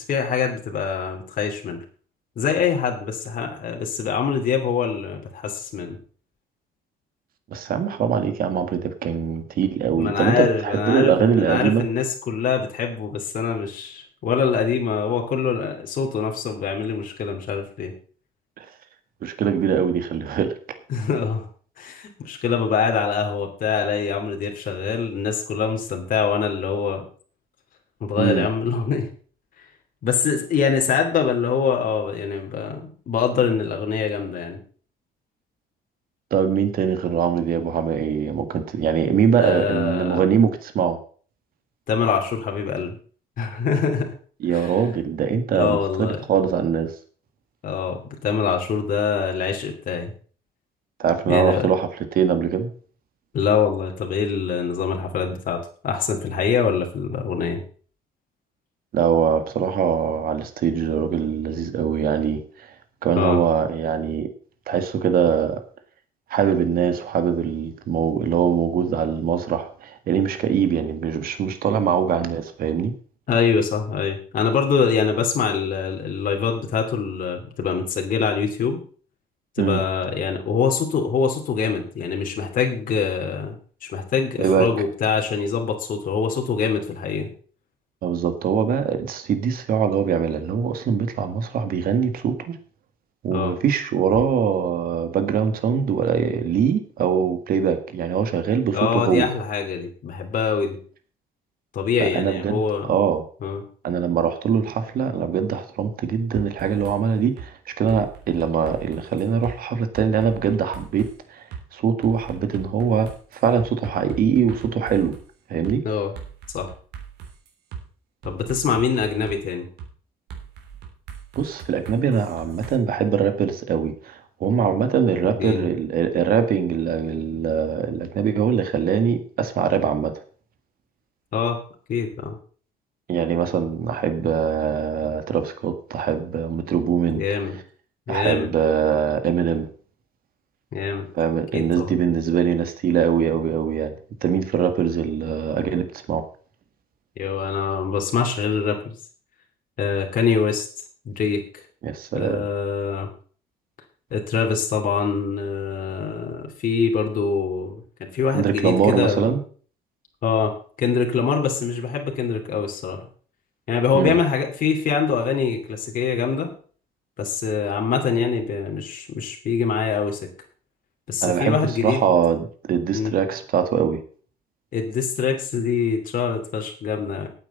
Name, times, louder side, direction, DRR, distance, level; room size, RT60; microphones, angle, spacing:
voice 1, 0.0-1.8 2.4-6.0 10.0-17.9 20.9-21.4 21.8-27.0 28.0-29.1 30.0-34.6 39.4-40.2 41.9-43.0 43.4-44.1 44.5-44.7 45.5-46.2 47.6-50.1 51.0-51.7 53.3-57.6 63.1-63.4 73.3-78.8 79.6-83.5 83.8-87.3 93.3-93.6 98.7-100.8 101.7-102.9 103.4-103.6 115.8-116.1 116.5-116.7 118.2-119.7 125.2-125.7 131.3-131.6 131.9-132.4 137.2-137.5 138.1-138.5 140.7-141.1 141.5-141.9 147.2-148.9 149.8-150.7 151.0-151.6 152.1-153.1 154.1-159.3 160.2-160.5 160.8-163.1 163.7-166.5 167.2-170.2 171.1-172.1 172.9-173.1 174.7-177.3, left 6 dB, 55° left, 1 dB, 3.0 m, -24 dB
voice 2, 7.5-11.8 18.6-18.7 19.2-20.5 28.2-28.5 36.3-41.0 44.4-46.9 51.0-52.7 58.9-62.7 63.0-64.3 64.7-65.6 66.3-72.9 79.6-79.8 84.4-84.7 88.0-92.6 93.2-99.3 102.0-102.6 102.9-103.2 103.8-111.4 111.7-115.2 115.5-115.8 121.4-130.1 133.1-137.2 138.1-139.7 141.1-143.9 144.2-146.2 151.8-152.5 158.3-159.4 163.9-164.2 171.2-174.0, right 7 dB, 60° right, 9 dB, 1.9 m, -22 dB
sound 1, 106.3-107.0 107.4-107.5 107.9-109.6 109.9-111.1 111.5-111.6 112.0-115.3 115.6-115.8 116.2-117.8 118.2-119.4 119.8-119.9 120.3-122.8, right 7 dB, 80° right, 3.2 m, -39 dB
9.0 x 8.3 x 6.9 m, 0.43 s
cardioid pair, 110°, 17 cm